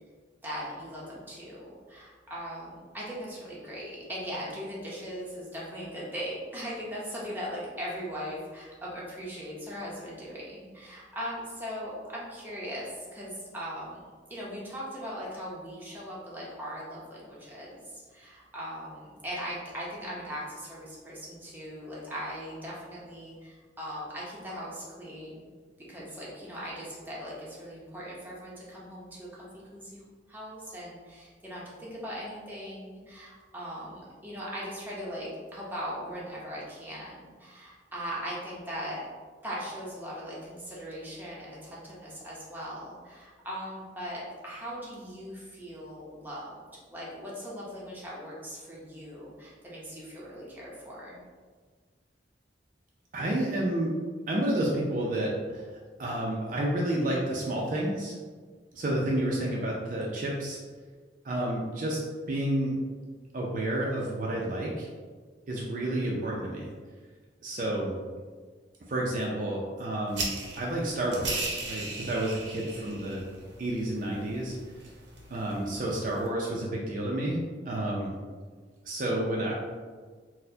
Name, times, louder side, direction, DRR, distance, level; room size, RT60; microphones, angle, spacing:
voice 1, 0.4-25.5 25.9-30.0 30.3-39.1 39.4-46.5 46.9-51.2, equal, 10° right, -6 dB, 0.7 m, -39 dB
voice 2, 53.1-54.0 54.3-55.7 56.0-58.1 58.7-60.6 61.2-62.0 62.3-62.8 63.3-64.9 65.5-66.7 67.4-68.0 68.9-73.2 73.6-74.6 75.3-78.1 78.8-79.5, right 1 dB, 45° right, -3 dB, 0.4 m, -30 dB
sound 1, 70.1-76.3, right 2 dB, 80° right, 0.7 m, -38 dB
4.1 x 2.1 x 2.7 m, 1.5 s
head